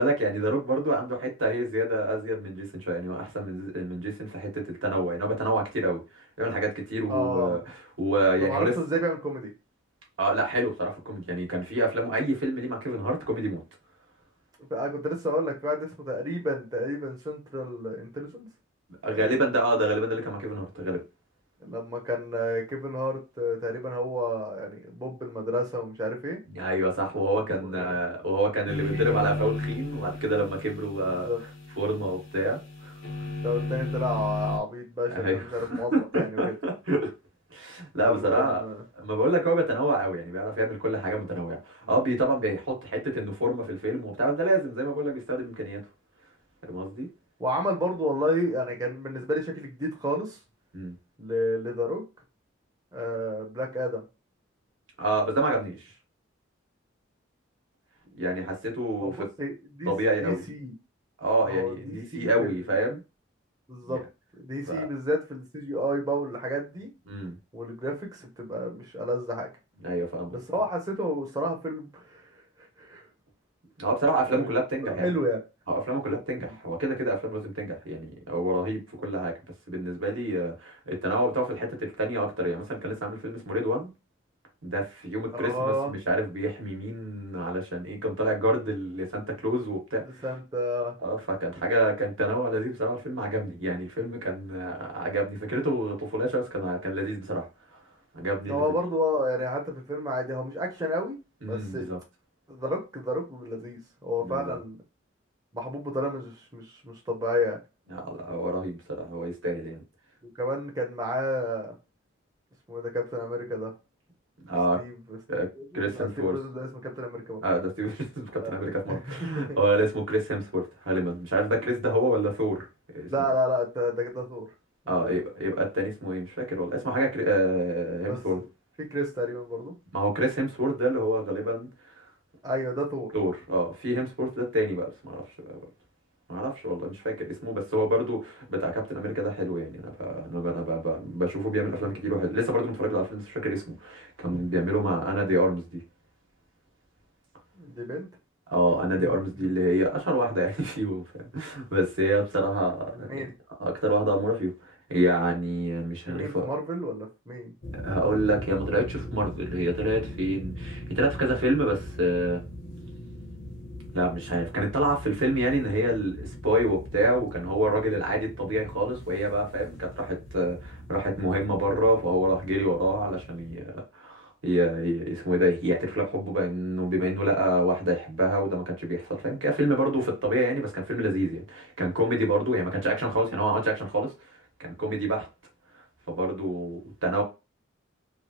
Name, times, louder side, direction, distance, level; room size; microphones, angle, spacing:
voice 1, 0.0-6.0 6.4-7.6 8.0-8.7 10.2-13.6 19.0-21.0 26.5-31.3 31.8-32.9 35.1-37.1 37.5-38.6 39.0-45.8 46.7-47.1 50.7-50.9 55.0-55.8 58.2-59.1 59.9-60.4 61.2-63.0 63.9-64.0 64.7-64.8 67.1-67.4 69.8-70.3 73.8-75.1 75.7-79.3 79.7-83.9 84.6-90.0 91.0-97.4 98.1-98.6 101.4-102.0 104.2-104.6 107.9-109.8 114.5-114.8 115.3-115.5 115.7-116.4 117.4-122.7 122.9-123.1 124.9-128.4 129.9-131.7 133.1-135.1 136.3-145.8 148.5-151.0 151.3-153.1 153.6-156.5 157.7-162.4 163.9-173.6 173.9-184.1 184.6-185.3 186.1-187.2, right 1 dB, 80° right, 1.1 m, -27 dB
voice 2, 7.1-7.6 8.4-9.5 14.7-18.5 19.1-19.3 21.6-26.4 27.6-27.9 28.9-29.2 31.0-31.4 33.4-36.5 37.9-38.8 47.4-50.4 51.2-52.0 52.9-54.0 59.0-59.9 60.2-60.7 61.4-62.7 63.7-64.0 64.4-66.9 67.5-69.5 70.3-72.3 72.8-73.0 74.3-74.5 74.8-75.4 76.4-76.5 85.3-85.9 90.2-90.9 98.5-101.9 102.5-104.8 105.5-107.6 110.4-111.7 112.7-113.7 114.8-115.2 115.6-115.7 115.9-117.4 118.4-118.5 118.9-119.6 123.1-124.5 124.9-125.1 128.1-128.4 128.9-129.7 132.4-133.1 141.8-142.0 147.6-148.1 152.9-153.3 156.1-157.5, equal, 20° right, 0.6 m, -30 dB
sound 1, 28.7-34.6, left 2 dB, 90° left, 1.0 m, -34 dB
sound 2, 157.6-173.6, left 1 dB, 65° left, 0.9 m, -40 dB
3.0 x 2.3 x 2.7 m
head